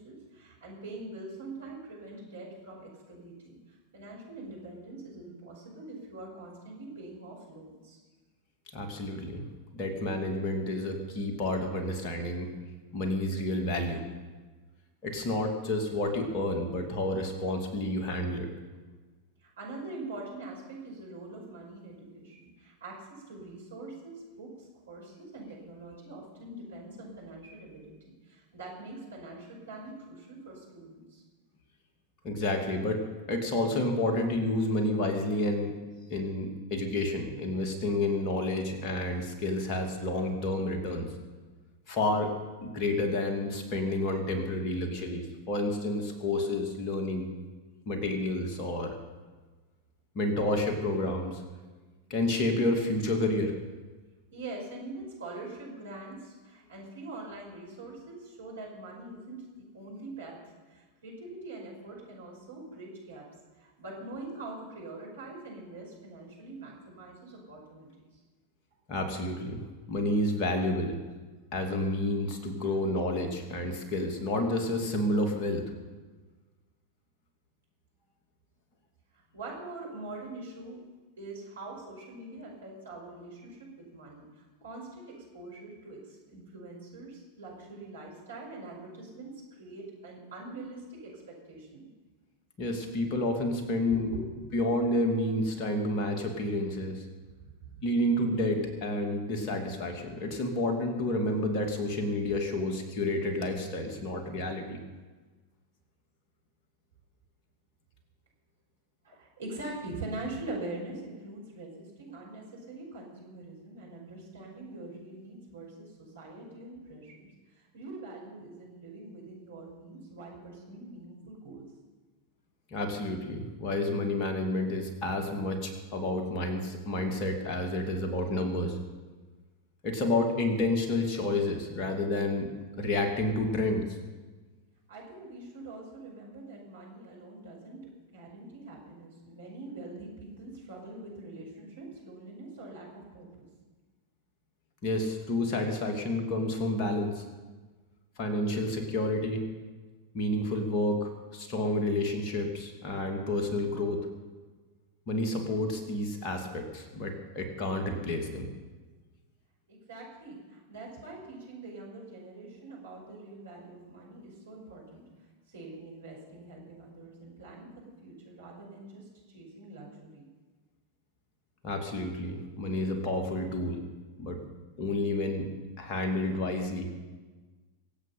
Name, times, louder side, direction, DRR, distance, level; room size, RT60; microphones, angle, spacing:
voice 1, 0.0-8.0 19.4-31.2 54.3-63.3 63.6-68.2 79.1-80.9 81.2-91.9 93.9-94.5 97.4-97.9 109.0-121.7 134.9-137.8 138.1-143.5 159.7-165.0 165.5-170.2, right 2 dB, 65° right, -2 dB, 5.5 m, -44 dB
voice 2, 8.7-9.5 9.7-12.5 12.9-14.0 15.0-18.5 32.2-35.8 36.1-41.1 41.9-47.3 47.9-49.0 50.1-51.4 52.1-53.5 68.9-71.0 71.5-75.7 92.6-94.1 94.5-97.0 97.8-104.8 122.7-128.8 129.8-134.0 144.8-147.2 148.2-149.4 150.1-154.1 155.1-158.5 171.6-173.8 174.2-174.4 174.8-175.5 175.8-176.9, left 1 dB, 40° left, 3 dB, 2.6 m, -30 dB
23.5 x 8.3 x 5.8 m, 1.3 s
figure-of-eight pair, 90°, 0 cm